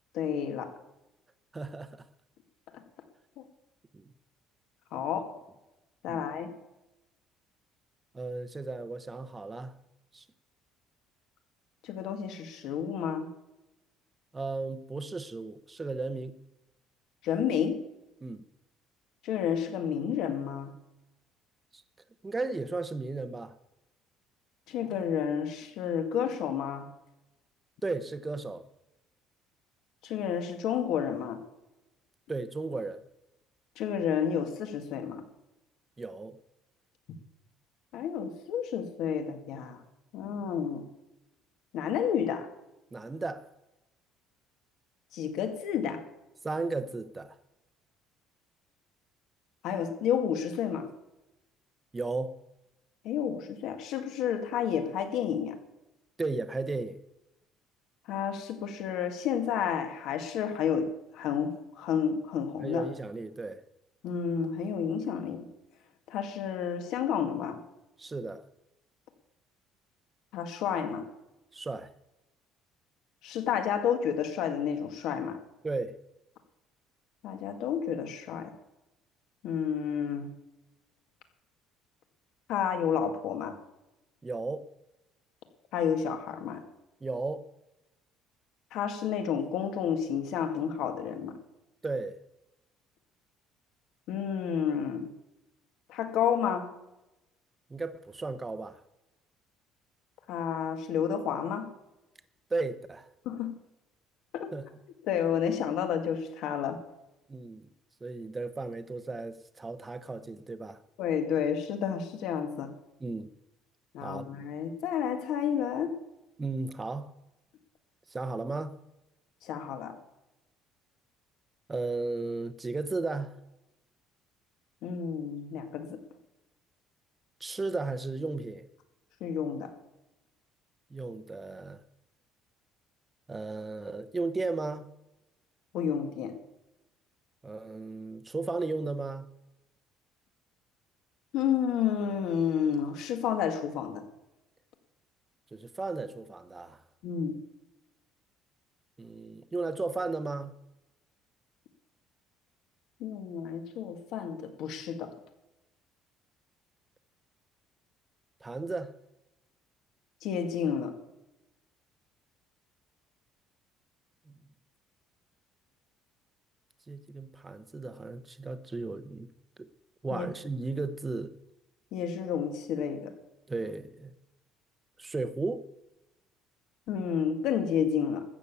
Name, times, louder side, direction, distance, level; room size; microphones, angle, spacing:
voice 1, 0.1-0.8 2.7-2.8 3.4-3.5 4.9-5.3 6.0-6.5 11.8-13.3 17.2-17.8 19.2-20.7 24.7-26.9 30.0-31.4 33.8-35.2 37.9-39.8 40.1-40.8 41.7-42.5 45.1-46.0 49.6-50.9 53.0-55.6 58.1-62.8 64.0-65.5 66.1-67.6 70.3-71.1 73.2-75.4 77.2-78.5 79.4-80.3 82.5-83.6 85.7-86.6 88.7-91.3 94.1-95.1 95.9-96.7 100.3-101.7 103.3-103.6 104.3-104.5 105.0-106.8 111.0-112.7 113.9-115.9 119.4-120.0 124.8-126.0 129.2-129.8 135.7-136.3 141.3-144.0 147.0-147.4 153.0-155.1 160.2-161.0 170.1-170.3 171.9-173.1 176.9-178.2, left 8 dB, 70° left, 2.0 m, -30 dB
voice 2, 1.5-2.1 3.9-4.1 6.1-6.2 8.1-9.7 10.1-10.2 14.3-16.4 18.2-18.5 21.7-21.8 22.2-23.6 27.8-28.6 32.3-33.0 36.0-36.4 42.9-43.5 46.4-47.3 51.9-52.4 56.2-57.0 62.6-63.6 68.0-68.4 71.5-71.9 75.6-76.0 84.2-84.6 87.0-87.4 91.8-92.2 97.7-98.8 102.5-103.1 104.5-104.7 107.3-107.7 108.0-110.8 113.0-113.3 114.0-114.3 116.4-117.1 118.1-118.8 121.7-123.4 127.4-128.7 130.9-131.8 133.3-134.9 137.4-139.3 145.5-146.8 149.0-150.6 158.4-158.9 164.3-164.4 166.9-169.3 169.6-169.7 170.0-171.3 173.5-174.1 175.0-175.6, right 3 dB, 15° right, 0.8 m, -35 dB
13.5 x 7.1 x 8.4 m
cardioid pair, 150°, 0 cm